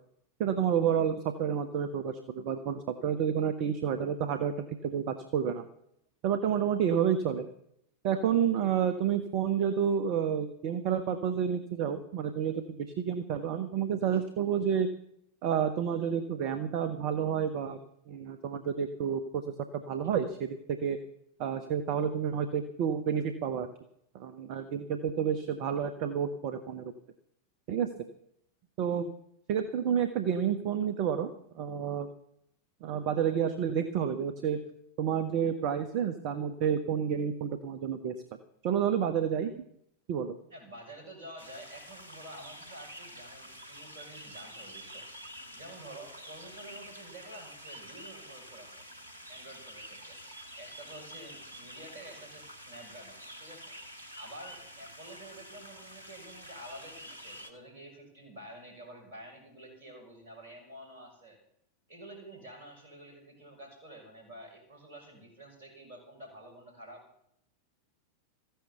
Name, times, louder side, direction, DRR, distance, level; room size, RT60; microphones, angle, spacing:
voice 1, 0.4-5.7 6.2-7.5 8.0-14.9 15.4-17.8 18.1-21.0 21.4-23.7 24.1-26.9 27.7-27.9 28.8-29.1 29.5-31.3 31.5-32.1 32.8-34.6 35.0-38.1 38.6-39.5 40.1-40.3, right 8 dB, 45° right, 10 dB, 1.0 m, -30 dB
voice 2, 40.5-45.1 45.5-48.9 49.3-53.8 54.2-61.4 61.9-67.1, right 1 dB, 60° right, 2 dB, 6.0 m, -49 dB
sound 1, 41.4-57.5, equal, 80° right, 1.5 m, -48 dB
14.5 x 10.5 x 6.9 m, 0.74 s
figure-of-eight pair, 90°, 0 cm